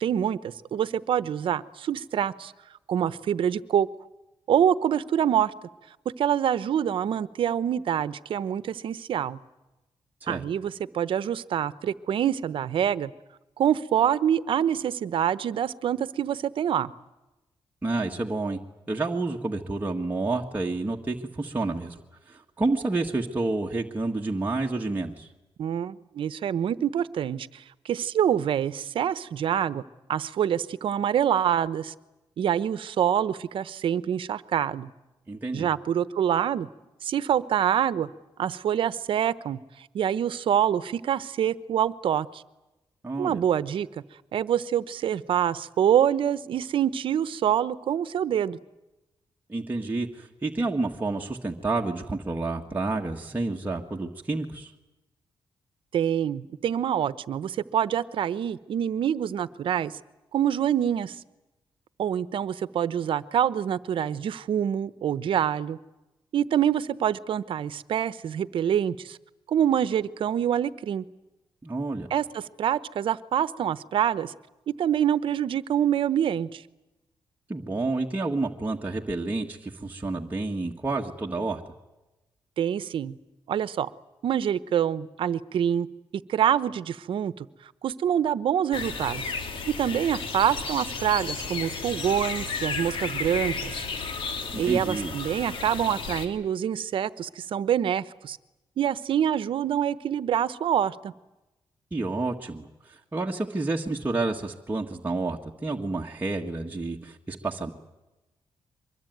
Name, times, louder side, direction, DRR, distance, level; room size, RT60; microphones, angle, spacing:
voice 1, 0.0-2.5 2.9-3.9 4.5-5.5 6.2-9.4 10.3-13.1 13.6-16.9 25.6-29.8 30.1-31.9 32.4-34.9 35.5-36.7 37.0-38.1 38.4-39.6 39.9-42.4 43.2-43.9 44.3-48.6 55.9-59.9 60.3-61.2 62.0-65.8 66.3-69.2 69.5-71.0 72.1-74.3 74.7-76.6 82.6-83.2 83.5-83.9 84.2-85.9 86.3-87.5 87.8-89.3 89.7-93.7 94.6-98.4 98.8-101.1, right 9 dB, 75° right, 16 dB, 1.0 m, -26 dB
voice 2, 17.8-18.6 18.9-22.0 22.3-25.3 35.3-35.7 43.0-43.4 49.5-54.7 71.6-72.1 77.5-81.6 94.5-95.1 101.9-107.7, right 3 dB, 20° right, 0 dB, 1.7 m, -29 dB
sound 1, 88.7-96.3, left 4 dB, 75° left, 3.1 m, -33 dB
24.0 x 21.5 x 9.3 m, 1.0 s
cardioid pair, 100°, 9 cm